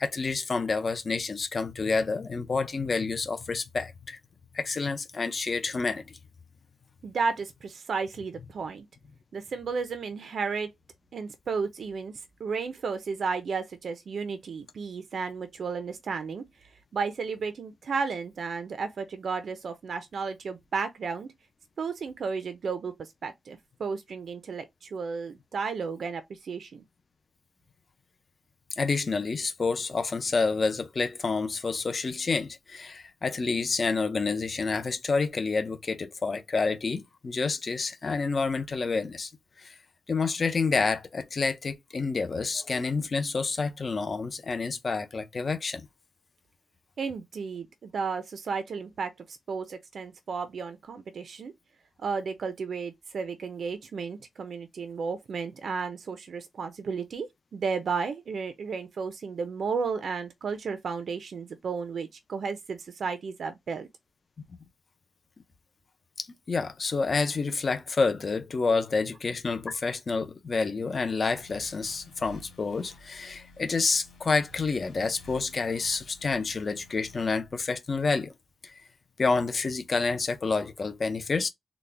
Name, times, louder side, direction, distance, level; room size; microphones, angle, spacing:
voice 1, 0.0-4.2 4.5-6.2 28.8-39.3 39.6-39.8 40.1-45.9 66.2-78.3 79.2-81.5, left 4 dB, 35° left, 0.6 m, -28 dB
voice 2, 7.0-8.9 9.3-10.7 11.1-12.1 12.4-21.3 21.8-26.8 47.0-51.5 52.0-63.9, right 5 dB, 60° right, 0.5 m, -33 dB
sound 1, 71.3-77.3, left 2 dB, 80° left, 1.8 m, -52 dB
4.0 x 2.2 x 3.3 m
wide cardioid pair, 140°, 0 cm